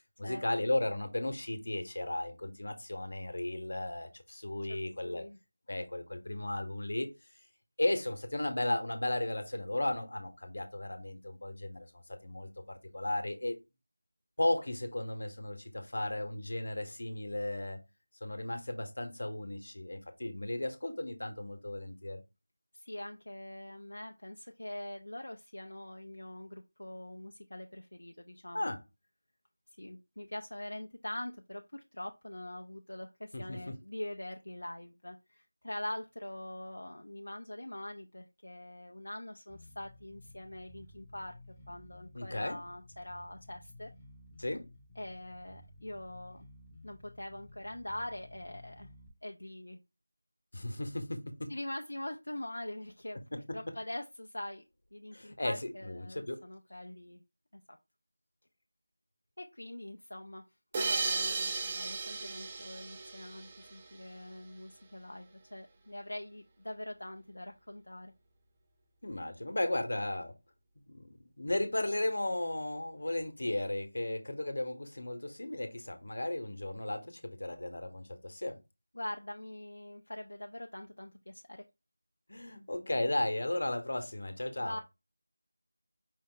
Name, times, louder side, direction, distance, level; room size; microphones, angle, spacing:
voice 1, 0.2-5.2 5.7-7.1 7.8-11.9 12.2-13.5 14.4-17.8 18.2-22.2 28.5-28.8 33.3-33.8 42.1-42.6 44.4-44.7 50.5-51.5 55.1-56.4 69.0-70.3 70.9-71.1 71.4-78.6 82.3-84.8, left 1 dB, 65° left, 1.1 m, -35 dB
voice 2, 5.0-5.4 22.7-28.7 29.8-41.4 41.7-43.9 45.0-46.5 46.8-48.9 49.2-49.8 51.5-54.6 54.9-57.2 57.5-57.8 59.4-60.4 60.7-68.1 78.9-81.7 84.6-84.8, left 1 dB, 80° left, 0.6 m, -43 dB
Bass guitar, 39.5-49.1, left 1 dB, 10° left, 0.7 m, -55 dB
sound 1, 60.7-64.1, right 3 dB, 15° right, 0.4 m, -35 dB
5.1 x 2.1 x 3.9 m
figure-of-eight pair, 175°, 0 cm